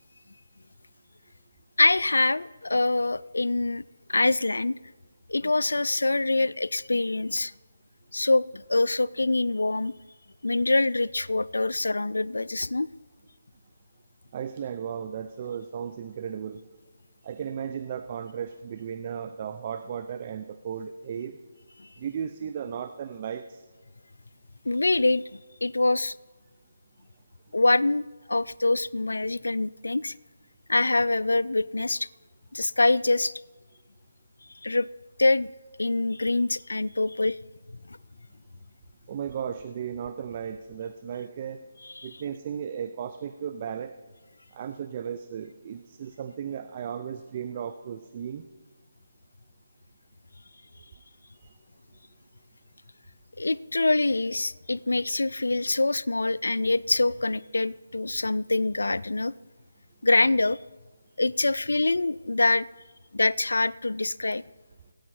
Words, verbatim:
I have uh, in Iceland. It was a surreal experience. So, uh, soaking in warm, mineral-rich water surrounded by the snow. Iceland, wow, that uh, sounds incredible. I can imagine the contrast between uh, the hot water and the cold air. Did you see the northern lights? We did. It was one of those magical things I have ever witnessed. The sky just erupted in greens and purple. Oh my gosh, the northern lights. That's like uh, witnessing a cosmic ballet. I'm so jealous. It's something I always dreamed of seeing. It truly is. It makes you feel so small and yet so connected to something gardener, grander. It's a feeling that that's hard to describe.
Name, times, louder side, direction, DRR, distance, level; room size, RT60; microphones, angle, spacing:
voice 1, 1.8-3.8 4.1-4.8 5.3-7.5 8.1-9.9 10.4-12.9 24.7-25.2 25.6-26.2 27.5-28.0 28.3-30.1 30.7-32.1 32.5-33.3 34.6-34.9 35.2-35.5 35.8-37.4 37.9-38.0 42.0-42.1 53.4-59.3 60.0-60.6 61.2-62.7 63.1-64.4, left 2 dB, 85° left, 21 dB, 0.3 m, -24 dB
voice 2, 14.3-16.6 17.2-21.4 22.0-23.6 39.1-41.6 42.0-43.9 44.5-48.4 51.4-51.5, right 8 dB, 35° right, 9 dB, 0.6 m, -35 dB
17.5 x 9.2 x 4.4 m, 1.3 s
figure-of-eight pair, 155°, 0 cm